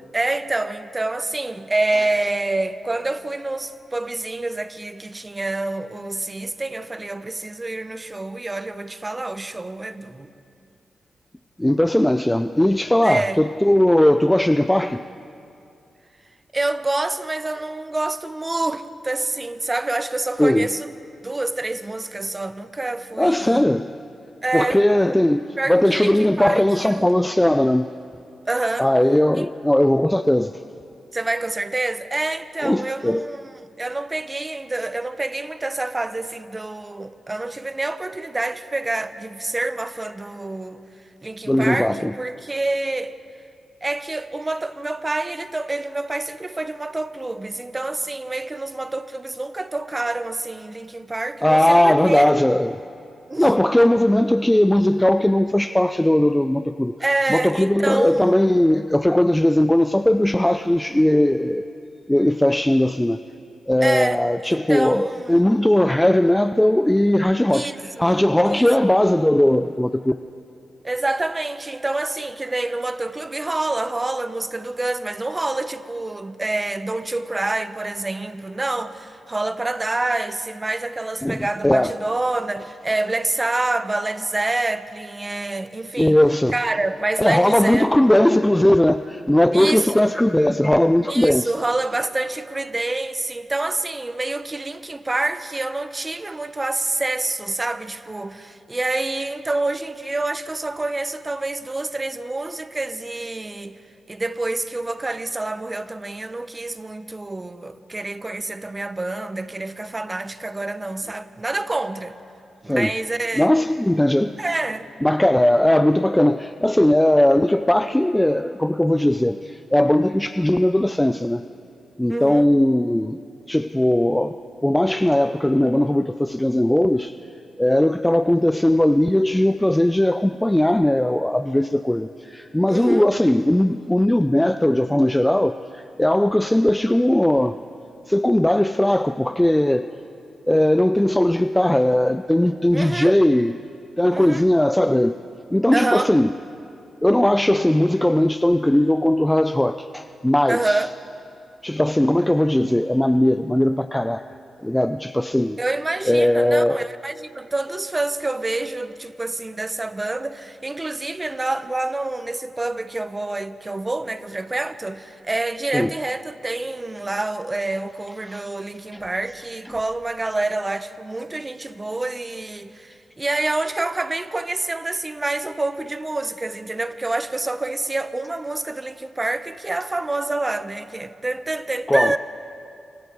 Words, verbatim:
É, então, então assim, é, quando eu fui nos pubzinhos aqui que tinha o, o System, eu falei, eu preciso ir no show e olha, eu vou te falar, o show é do. Impressionante, é. E te falar, tu, É, tu, tu gosta de Linkin Park? eu gosto, mas eu não gosto muito, assim, sabe? Eu acho que eu só conheço Sim. duas, três músicas só, nunca Ah, fui. sério? Porque É, tem, vai pior ter que show do Linkin Linkin Park aí Park. em São Paulo esse ano, né? Aham. Aí eu, não, eu vou com certeza. Você vai com certeza? É, Com então, eu certeza. não, eu não peguei ainda, eu não peguei muito essa fase assim do. Eu não tive nem a oportunidade de pegar, de ser uma fã do Linkin Do Linkin Park, Park. porque é que o moto- meu pai, ele, to- ele, meu pai sempre foi de motoclubes, então assim, meio que nos motoclubes nunca tocaram assim Linkin Park, não sei Ah, por verdade. quê. Não, porque é um movimento que, musical que não faz parte do, do, do motoclube. É, Motoclube eu, ta- eu então, também, eu frequento de vez em quando só para ir para churrascos e, e, e festinhas assim, né? É, é, tipo, tem então, muito heavy metal e hard rock. isso, Hard rock é a isso. base do, do, do motoclube. Exatamente. Então, assim, que nem no motoclube rola, rola música do Guns, mas não rola, tipo, é, Don't You Cry, por exemplo. Não. Rola Paradise, mais aquelas pegadas É, batidona, é, Black Sabbath, Led Zeppelin, é, enfim. isso. Cara, mas É, Led rola muito com Zeppelin. dance, inclusive, né? Não é à toa que você Isso, conhece com dance, rola muito com isso, dance. rola bastante Creedence. Então, assim, meio que Linkin Park eu não tive muito acesso, sabe? Tipo, e aí, então hoje em dia eu acho que eu só conheço talvez duas, três músicas e, e depois que o vocalista lá morreu também, eu não quis muito querer conhecer também a banda, querer ficar fanática agora não, sabe? Nada contra, Sim. mas é, Nossa, entendi. é, Mas, cara, é, é muito bacana. Assim, é, Linkin Park, é, como que eu vou dizer? É a banda que explodiu na minha adolescência, né? uhum, Então, tipo, por mais que na época da minha banda favorita fosse Guns N' Roses, era o que estava acontecendo ali e eu tive o prazer de acompanhar, né, a vivência da coisa. Mas, o, uhum, assim, o, o new metal, de uma forma geral, é algo que eu sempre achei como secundário e fraco, porque é, não tem solo de guitarra, é, tem, tem uhum, D J, tem uma uhum, coisinha, sabe? Então, tipo aham, assim, eu não acho assim, musicalmente tão incrível quanto o hard rock, aham. mas, tipo assim, como é que eu vou dizer? É maneiro, maneiro pra caraca, tá ligado? Tipo assim, Eu imagino, não, eu imagino. Todos os fãs que eu vejo, tipo assim, dessa banda, inclusive na- lá no, nesse pub que eu vou, aí- que eu vou, né, que eu frequento, é, direto e sim, reto tem lá é, o cover do Linkin Park e cola uma galera lá, tipo, muita gente boa e, e aí é onde que eu acabei conhecendo, assim, mais um pouco de músicas, entendeu? Porque eu acho que eu só conhecia uma música do Linkin Park, que é a famosa lá, né, que é... tan, tan, tan, tan. qual?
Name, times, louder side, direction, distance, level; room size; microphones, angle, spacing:
voice 1, 0.1-10.3 13.0-13.4 16.5-20.9 21.2-23.6 24.4-24.8 25.6-27.1 28.5-28.9 29.4-29.5 31.1-40.8 41.2-43.2 43.8-52.3 53.3-53.6 57.0-58.3 63.8-64.2 64.5-65.4 67.5-68.2 68.5-68.7 70.8-86.2 86.5-87.9 89.5-90.2 91.1-103.8 104.1-112.1 112.6-113.5 114.4-114.9 122.1-122.5 132.7-133.1 142.7-143.2 144.1-144.5 145.7-146.1 150.5-150.9 155.6-182.2, right 2 dB, 25° right, 1.1 m, -27 dB
voice 2, 11.6-15.0 20.4-20.7 23.2-23.9 24.5-27.9 28.8-30.5 32.6-33.3 41.5-42.2 51.4-52.8 53.4-56.9 57.3-61.7 62.1-63.2 63.7-70.2 81.2-81.9 86.0-86.5 87.2-91.5 112.7-112.9 113.4-114.4 115.0-121.5 122.0-123.2 123.5-124.3 124.6-127.1 127.6-137.6 138.1-139.9 140.5-143.5 144.0-145.2 145.5-146.3 147.0-150.8 151.6-154.2 154.6-155.6 156.1-156.8 165.7-165.9 168.3-168.4 168.9-169.0 181.9-182.1, left 1 dB, 10° left, 0.5 m, -18 dB
29.0 x 24.0 x 4.8 m
cardioid pair, 70°, 0 cm